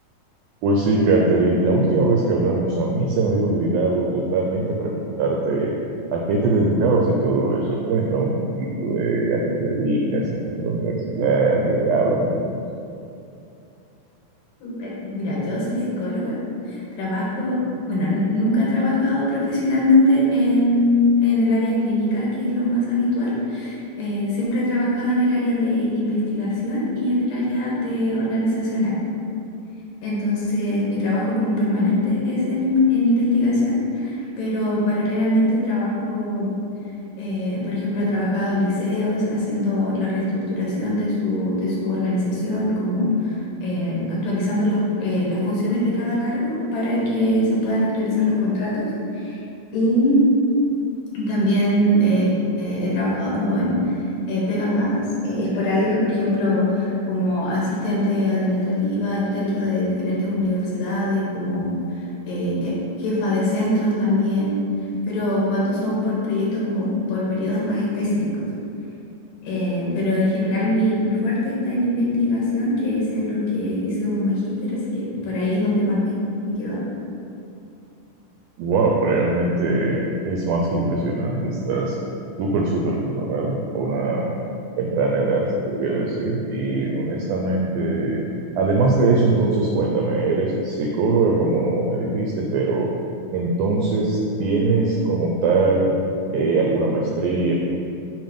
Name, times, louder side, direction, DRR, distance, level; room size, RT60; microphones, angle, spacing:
voice 1, 0.6-5.7 6.1-12.5 78.6-81.9 82.4-84.3 84.8-88.2 88.6-92.9 93.3-95.9 96.3-97.5, right 3 dB, 85° right, -2 dB, 1.8 m, -21 dB
voice 2, 14.6-16.3 16.7-17.6 17.9-29.0 30.0-36.5 37.2-48.9 49.1-49.4 49.7-50.2 51.1-52.3 52.6-53.9 54.3-61.8 62.3-64.6 65.1-68.3 69.4-76.1 76.6-76.9, left 1 dB, 75° left, -6 dB, 3.0 m, -22 dB
7.4 x 2.6 x 5.1 m, 2.6 s
omnidirectional pair, 4.1 m